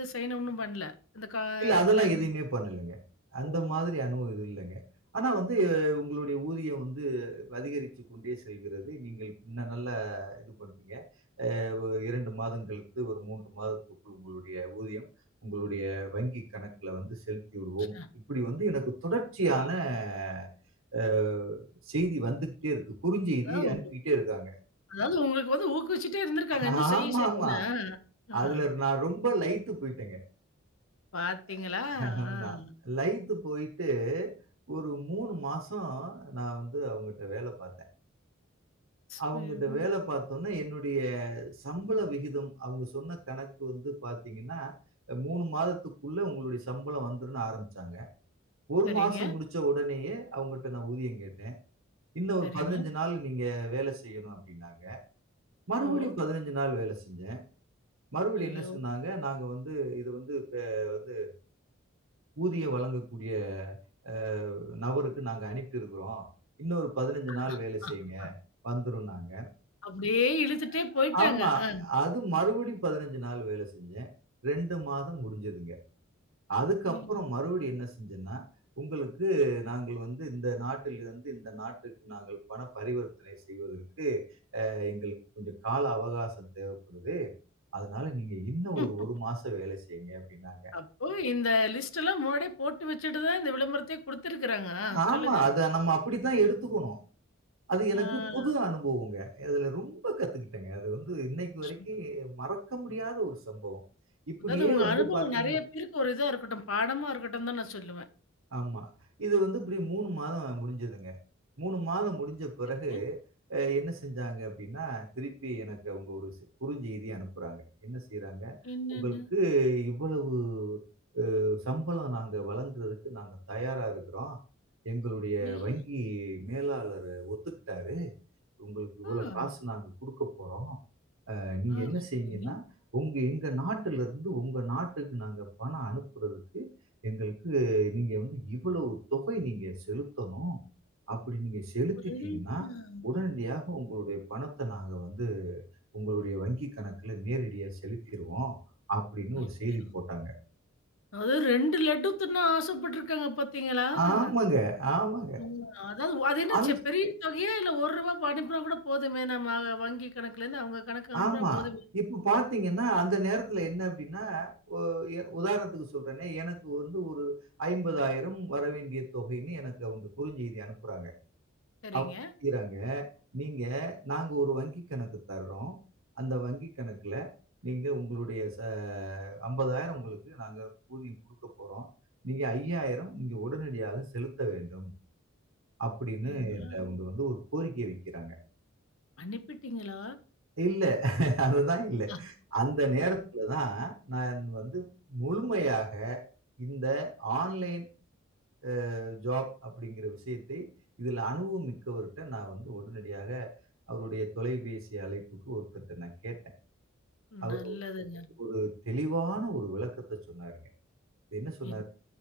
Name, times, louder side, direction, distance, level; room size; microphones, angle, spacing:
voice 1, 0.0-2.1 3.4-3.8 5.6-5.7 18.0-18.1 19.6-19.7 23.5-23.8 24.9-28.0 28.3-28.7 31.1-32.7 39.1-39.9 48.9-49.3 52.4-52.8 55.8-56.1 58.4-58.8 67.5-67.6 67.8-67.9 68.2-68.3 69.8-71.8 76.9-77.2 88.8-88.9 90.7-95.5 97.9-98.5 101.6-101.9 104.5-108.1 112.9-113.0 118.6-119.3 125.4-125.8 129.0-129.5 131.7-131.9 132.3-132.5 142.1-143.0 149.3-149.4 151.1-154.3 155.4-161.8 171.8-172.3 186.2-186.8 189.2-190.2 192.1-192.2 193.0-193.1 207.3-208.3 211.6-211.8, left 3 dB, 90° left, 1.2 m, -32 dB
voice 2, 1.6-3.0 3.3-4.8 5.1-11.0 11.4-13.8 14.0-15.0 15.4-18.0 18.3-20.5 20.9-24.6 26.5-27.6 28.3-30.2 31.5-34.3 34.7-37.9 39.2-44.7 45.1-48.1 48.7-51.6 52.1-55.0 55.7-57.4 58.1-61.3 62.4-63.8 64.0-66.3 66.6-68.3 68.6-69.5 71.1-74.1 74.4-75.8 76.5-78.4 78.8-84.2 84.5-87.3 87.7-90.7 94.8-97.0 97.7-103.8 104.3-105.5 108.5-108.9 109.2-111.2 111.6-113.2 113.5-116.3 116.6-118.6 118.9-120.8 121.1-124.4 124.8-128.1 128.6-130.8 131.3-132.6 132.9-136.7 137.0-140.6 141.1-142.7 143.0-145.6 145.9-148.5 148.9-150.3 153.9-155.4 156.5-156.8 161.1-161.7 161.9-171.1 171.9-172.0 172.4-175.8 176.2-177.3 177.6-181.2 181.6-181.9 182.2-184.9 185.8-188.4 190.6-196.2 196.6-197.9 198.6-200.7 201.0-203.5 203.9-206.4 207.4-207.7 208.4-210.6 211.3-211.8, right 2 dB, 85° right, 1.3 m, -32 dB
10.5 x 8.8 x 3.3 m
head